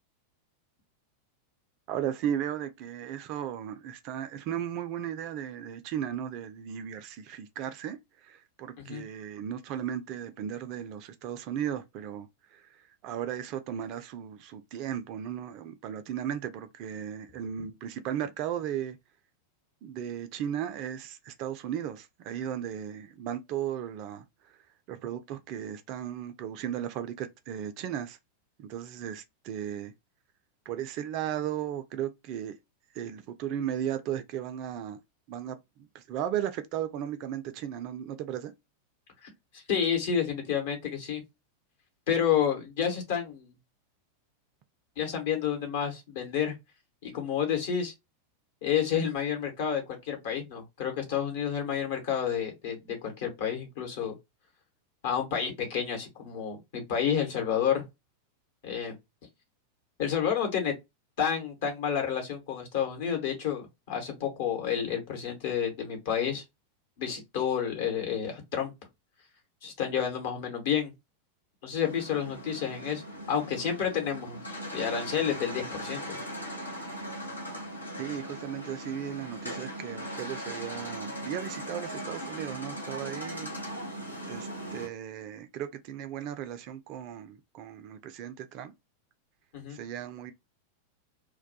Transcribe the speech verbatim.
Ahora sí veo de que eso está es una muy buena idea de de China, ¿no? De diversificarse, Ujú. porque no solamente depender de los Estados Unidos, pero ahora eso tomará su su tiempo, ¿no? ¿no? Paulatinamente, porque el principal mercado de de China es Estados Unidos, ahí donde van todos la los productos que están produciendo las fábricas, eh, chinas. Entonces, este, por ese lado, creo que el futuro inmediato es que van a van a pues, va a haber afectado económicamente China, ¿no no te parece? Sí, sí, definitivamente que sí. Pero ya se están, ya están viendo dónde más vender. Y como vos decís, ese es el mayor mercado de cualquier país, ¿no? Creo que Estados Unidos es el mayor mercado de, de, de cualquier país, incluso a un país pequeño, así como mi país, El Salvador. Eh, El Salvador no tiene tan, tan mala relación con Estados Unidos. De hecho, hace poco el, el presidente de, de mi país visitó el- el- eh, a Trump. Se están llevando más o menos bien. No sé si has visto las noticias en eso, aunque siempre tenemos de aranceles del diez por ciento. Sí, justamente sí vi en las noticias que Bukele se había había visitado los Estados Unidos, ¿no? Estaba ahí, este, creo que tiene buena relación con con el presidente Trump, Ujú. se llevan muy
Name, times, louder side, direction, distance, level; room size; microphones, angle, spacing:
voice 1, 1.9-19.0 19.8-24.6 24.9-28.2 28.6-29.9 30.7-32.6 32.9-35.0 35.3-38.5 78.0-83.5 84.3-88.7 89.7-90.3, right 10 dB, 40° right, 0.4 m, -36 dB
voice 2, 39.2-41.2 42.1-43.5 45.0-46.5 47.0-47.9 48.6-54.1 55.0-57.8 58.6-58.9 60.0-60.7 61.2-66.4 67.0-68.7 69.6-70.9 71.6-73.0 73.3-74.4 74.7-76.2 89.5-89.8, left 8 dB, 55° left, 1.0 m, -30 dB
sound 1, 71.8-84.9, equal, 85° left, 0.7 m, -39 dB
2.2 x 2.2 x 2.6 m
figure-of-eight pair, 90°, 0 cm